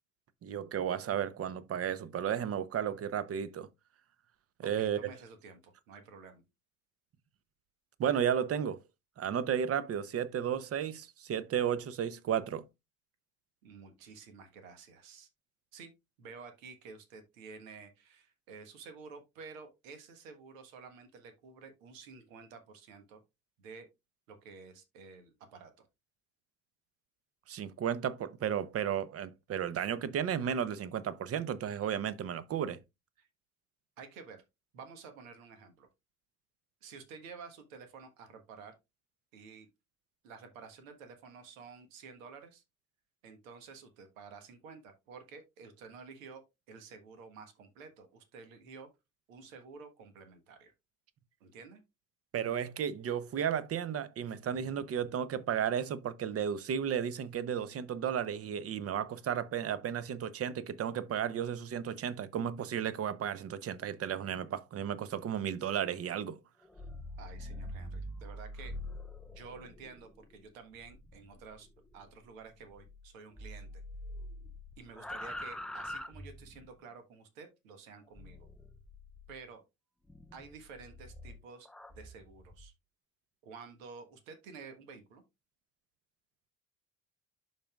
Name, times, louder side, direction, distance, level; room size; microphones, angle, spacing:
voice 1, 0.4-3.7 4.6-5.0 8.0-8.8 9.2-12.6 27.5-32.8 52.3-66.4, right 8 dB, 35° right, 0.8 m, -33 dB
voice 2, 4.7-6.4 13.6-15.3 15.7-15.9 16.2-23.2 23.6-23.9 24.3-25.7 33.2-33.3 34.0-34.4 34.7-35.9 36.8-38.7 39.3-39.7 40.2-42.6 43.2-48.9 49.3-50.7 51.4-51.8 67.2-68.7 69.3-71.7 71.9-73.8 74.8-78.5 79.3-79.6 80.3-82.7 83.4-85.2, right 5 dB, 70° right, 1.5 m, -51 dB
sound 1, 66.6-73.1 73.3-76.8 78.2-79.4 80.1-82.7, left 1 dB, ahead, 0.3 m, -45 dB
12.0 x 4.0 x 2.4 m
figure-of-eight pair, 60°, 41 cm